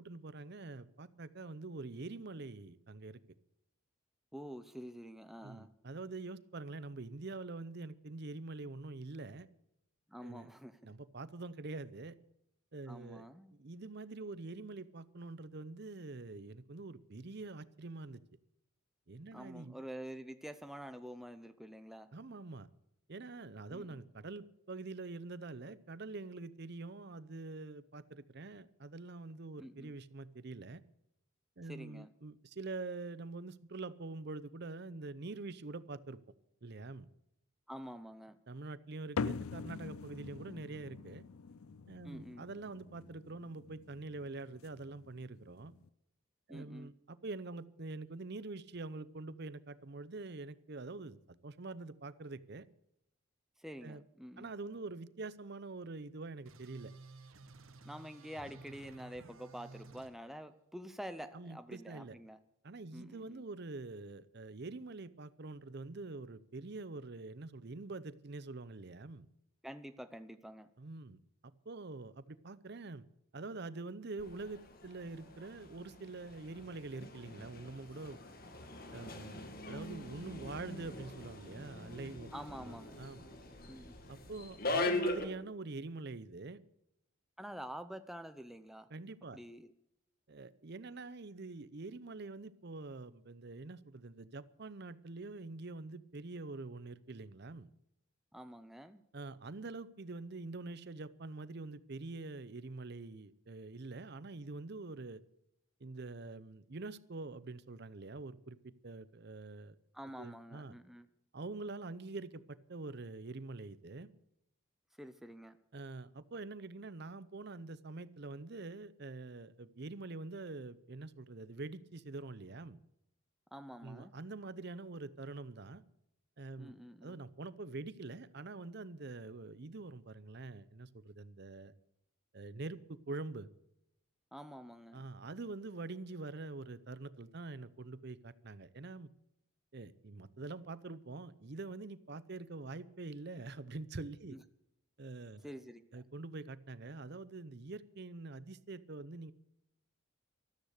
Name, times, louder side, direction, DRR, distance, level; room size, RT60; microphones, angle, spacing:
voice 1, 0.0-3.2 5.4-9.5 10.2-10.5 10.8-12.2 12.7-18.2 19.1-19.8 22.1-22.7 23.1-30.8 31.6-36.2 36.6-37.1 38.5-41.2 41.9-45.7 46.5-52.7 53.8-54.0 54.4-56.9 61.3-62.2 62.6-69.3 70.8-73.1 73.3-78.2 78.9-82.3 82.6-83.3 84.1-86.6 88.9-89.4 90.3-97.7 99.1-105.2 105.8-109.8 110.2-110.7 111.3-114.1 115.7-122.8 123.8-125.8 126.4-126.7 127.0-131.7 132.3-133.5 134.9-139.1 139.7-144.4 145.0-145.4 145.9-149.3, right 3 dB, 50° right, 16 dB, 0.7 m, -45 dB
voice 2, 4.3-5.7 10.1-10.9 12.9-13.6 19.3-22.1 23.7-24.0 29.6-29.9 31.7-32.1 37.7-38.4 42.0-42.4 46.5-46.9 53.6-54.5 57.8-62.4 62.9-63.4 69.6-70.7 82.3-83.0 83.7-84.0 87.4-88.9 89.3-89.7 98.3-99.0 109.9-111.1 115.0-115.6 123.5-124.1 126.6-127.2 134.3-135.0 144.3-144.4 145.4-145.8, equal, ahead, 9 dB, 0.6 m, -48 dB
sound 1, 39.2-45.9, left 5 dB, 80° left, 0.5 m, -44 dB
sound 2, 56.5-60.1, right 3 dB, 70° right, 1.4 m, -54 dB
sound 3, 74.2-85.2, left 2 dB, 45° left, 1.7 m, -41 dB
13.0 x 13.0 x 6.6 m, 0.78 s
head